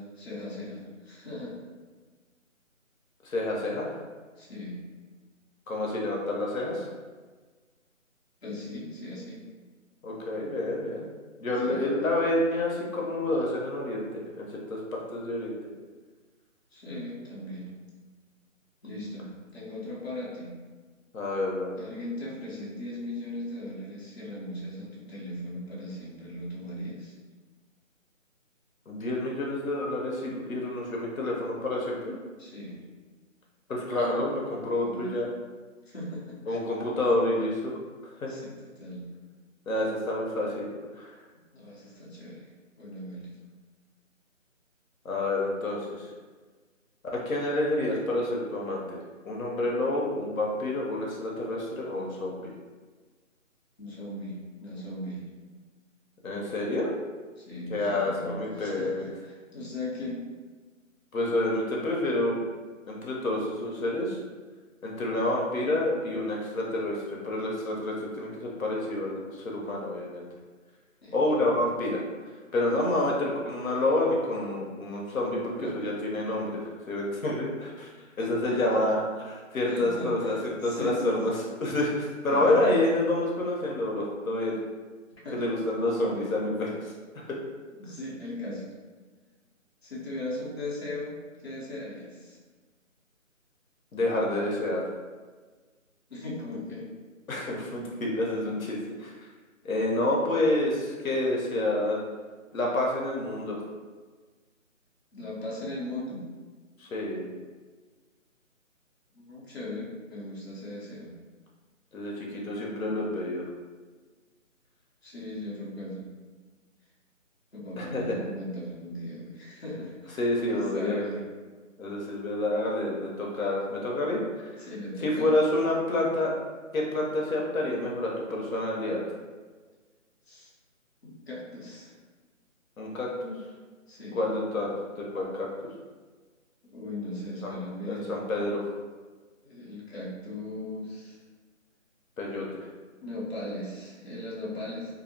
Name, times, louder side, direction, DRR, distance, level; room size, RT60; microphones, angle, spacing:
voice 1, 0.0-1.5 4.4-4.8 8.4-9.4 11.6-12.0 16.7-17.7 18.8-20.5 21.8-27.1 32.4-32.8 34.8-35.3 35.9-36.6 38.3-39.0 41.5-42.5 42.8-43.3 53.8-55.2 57.4-60.2 71.0-71.2 75.6-75.9 78.2-78.9 79.7-81.3 82.3-82.7 85.2-85.4 87.8-88.7 89.8-91.1 91.4-92.4 96.1-96.9 105.1-106.2 109.1-111.1 115.0-116.0 117.5-121.2 124.6-125.3 130.3-130.5 131.3-132.0 133.9-134.2 136.7-138.2 139.4-141.2 143.0-144.9, left 1 dB, 50° left, -6 dB, 0.7 m, -38 dB
voice 2, 3.2-4.0 5.7-6.9 10.0-11.1 11.4-15.5 21.1-21.7 28.9-32.1 33.7-35.3 36.5-37.7 38.2-38.4 39.7-40.7 41.0-41.1 45.0-46.1 47.1-49.0 49.2-52.5 56.2-56.9 57.7-59.0 61.1-62.4 62.9-64.2 64.8-70.3 71.1-72.0 72.5-77.9 78.2-80.4 80.6-84.5 85.3-86.9 87.2-87.3 93.9-94.8 97.3-99.1 99.6-102.0 102.5-103.6 106.8-107.3 111.9-113.4 117.8-118.2 120.2-121.0 121.8-124.2 124.6-124.7 125.0-126.3 126.7-129.0 132.8-133.4 134.1-135.7 137.4-137.6 137.9-138.7 142.2-142.5, left 1 dB, 85° left, -2 dB, 0.7 m, -28 dB
2.6 x 2.0 x 2.7 m, 1.4 s
figure-of-eight pair, 175°, 40 cm